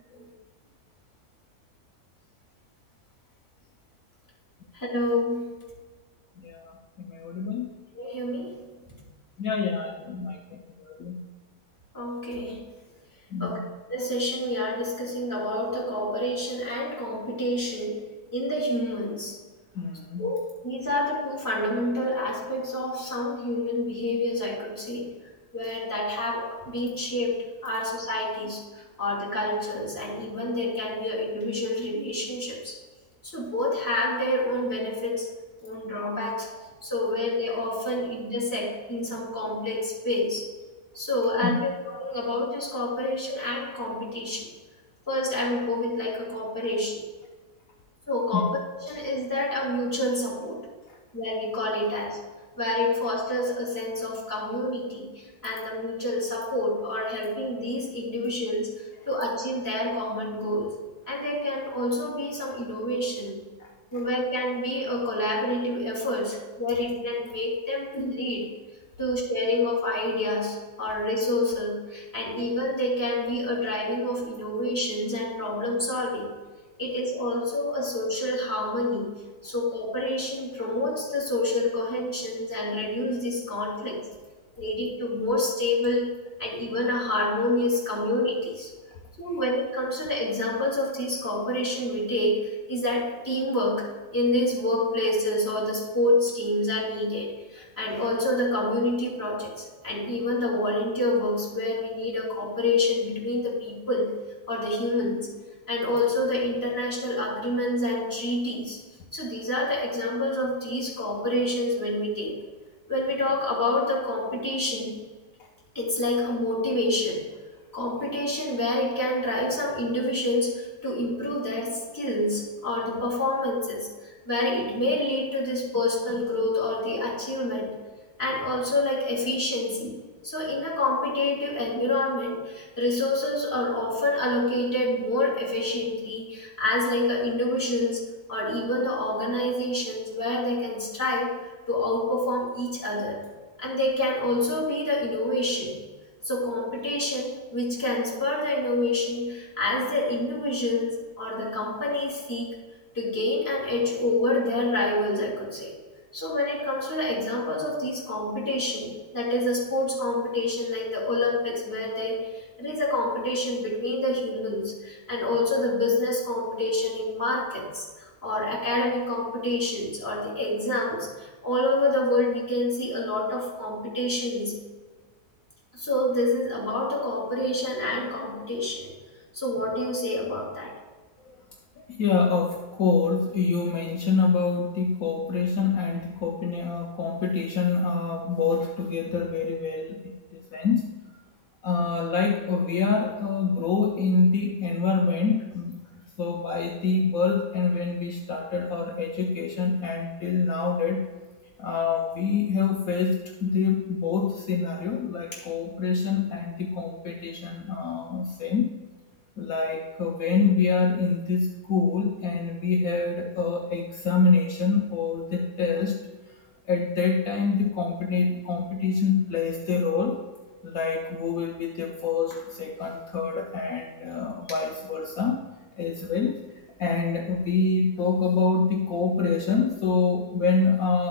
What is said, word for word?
Hello, Yeah, am I audible? can you hear me? Yeah, yeah, I can hear you. Okay. Okay. This session we are discussing about the cooperation and competition in the humans. Hmm. So these are the two fundamental aspects of some human behaviors, I could say, where that have been shaped our societies or the cultures, and even there can be a individual relationships. So both have their own benefits, own drawbacks. So where they often intersect in some complex ways. So as we're talking about this cooperation and competition, first I would go with like a cooperation. So cooperation is that a mutual support, where we call it as, where it fosters a sense of community and the mutual support or helping these individuals to achieve their common goals. And there can also be some innovation, where can be a collaborative efforts where it can make them to lead to sharing of ideas or resources, and even they can be a driving of innovations and problem solving. It is also a social harmony. So cooperation promotes the social cohesions and reduce these conflicts, leading to more stable and even a harmonious communities. So when it comes to the examples of this cooperation we take is that teamwork in these workplaces or the sports teams are needed, and also the community projects and even the volunteer works where we need a cooperation between the people or the humans, and also the international agreements and treaties. So these are the examples of these cooperations when we take. When we talk about the competition, it's like a motivation. Competition where it can drive some individuals to improve their skills or the performances, where it may lead to this personal growth or the achievement, and also like efficiency. So in a competitive environment, resources are often allocated more efficiently as like uh, individuals or even the organizations where they can strive to outperform each other, and they can also be the innovation. So competition which can spur the innovation as the individuals or the companies seek to gain an edge over their rivals, I could say. So when it comes to the examples of these competition, that is a sports competition like the Olympics where there, there is a competition between the humans, and also the business competition in markets or academic competitions or the exams, all over the world we can see a lot of competitions. So this is about the cooperation and competition. So what do you say about that? Yeah, of course. You mentioned about the cooperation and the company, uh, competition uh, both together very well in this sense. Uh, like uh, we are uh, grow in the environment. mm, So by the birth and when we started our education and till now that uh, we have faced the both scenario like cooperation and the competition uh, same like uh, when we are in the school and we had a examination or the test, at that time the competi- competition plays the role, like who will be the first, second, third, and uh, vice versa as well. And we talk about the cooperation, so when uh,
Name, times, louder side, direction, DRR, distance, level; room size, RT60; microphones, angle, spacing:
voice 1, 4.7-5.5 7.9-8.7 11.9-12.7 13.4-13.6 13.9-19.4 20.2-20.4 20.6-25.1 25.5-32.8 33.2-35.3 35.6-40.5 40.9-44.5 45.1-47.1 48.1-50.7 51.1-52.2 52.6-60.7 61.1-63.4 63.9-68.5 69.0-76.3 76.8-84.0 84.6-86.1 86.4-88.7 89.2-104.1 104.5-105.3 105.7-108.8 109.1-112.5 112.9-115.0 115.7-117.3 117.7-127.7 128.2-130.0 130.2-143.3 143.6-145.9 146.2-152.6 152.9-155.7 156.1-174.6 175.7-178.9 179.3-180.8 205.3-205.5 222.3-222.4 224.5-224.6, left 1 dB, 10° left, -6 dB, 2.6 m, -28 dB
voice 2, 6.4-6.7 7.0-7.7 9.4-10.6 10.9-11.2 13.3-13.6 19.8-20.2 41.4-41.5 48.3-48.4 97.9-98.0 181.9-190.0 190.3-190.9 191.6-195.8 196.2-201.0 201.6-208.7 209.4-216.0 216.7-220.2 220.6-225.4 225.8-226.4 226.8-231.1, left 5 dB, 70° left, 1 dB, 1.1 m, -26 dB
12.0 x 7.9 x 2.3 m, 1.3 s
omnidirectional pair, 1.6 m